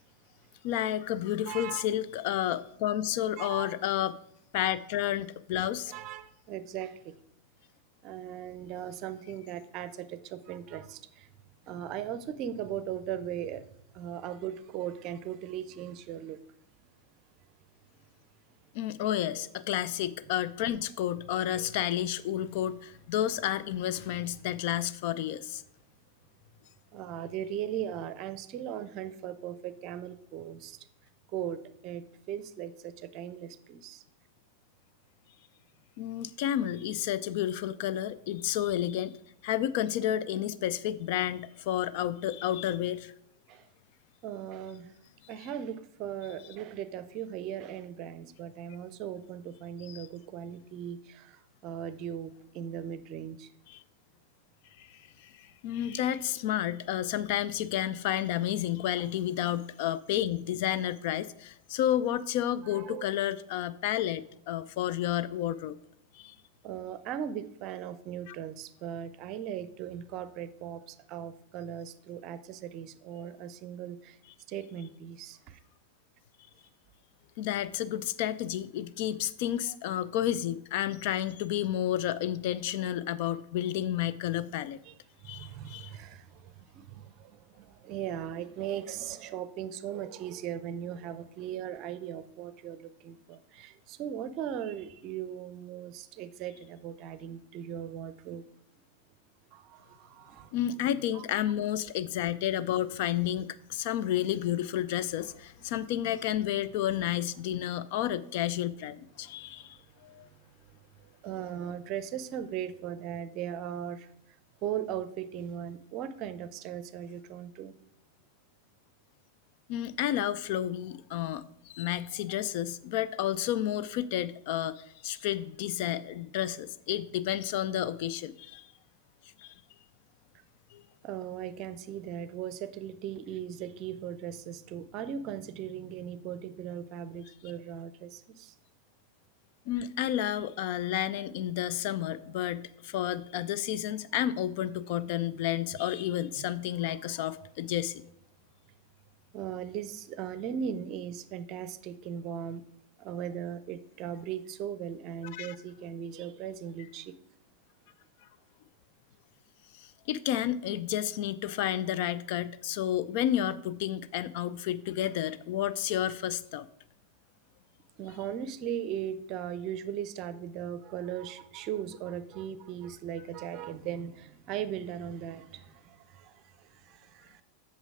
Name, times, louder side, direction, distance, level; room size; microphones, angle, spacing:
voice 1, 0.6-4.2 4.5-5.9 18.7-25.6 36.0-39.2 39.4-43.1 49.9-50.1 53.7-53.8 54.8-65.8 66.1-66.4 68.3-68.4 77.4-84.8 85.2-86.0 100.5-110.3 119.7-128.7 129.4-129.5 130.7-130.8 139.7-148.0 155.3-155.6 159.7-166.7, left 11 dB, 50° left, 0.4 m, -31 dB
voice 2, 1.5-1.9 3.4-3.7 5.9-7.1 8.0-11.3 11.7-13.7 13.9-16.4 19.3-19.5 21.5-21.7 26.9-30.9 31.3-34.0 43.5-43.7 44.2-44.9 45.3-53.5 62.6-63.1 66.6-74.2 74.5-75.6 84.9-85.0 85.2-98.4 99.5-100.5 101.1-101.2 111.0-114.1 114.6-117.7 131.0-138.5 146.4-146.5 149.3-152.7 153.0-157.1 168.0-177.4, right 9 dB, 40° right, 0.6 m, -38 dB
8.1 x 6.5 x 4.7 m
figure-of-eight pair, 90°, 0 cm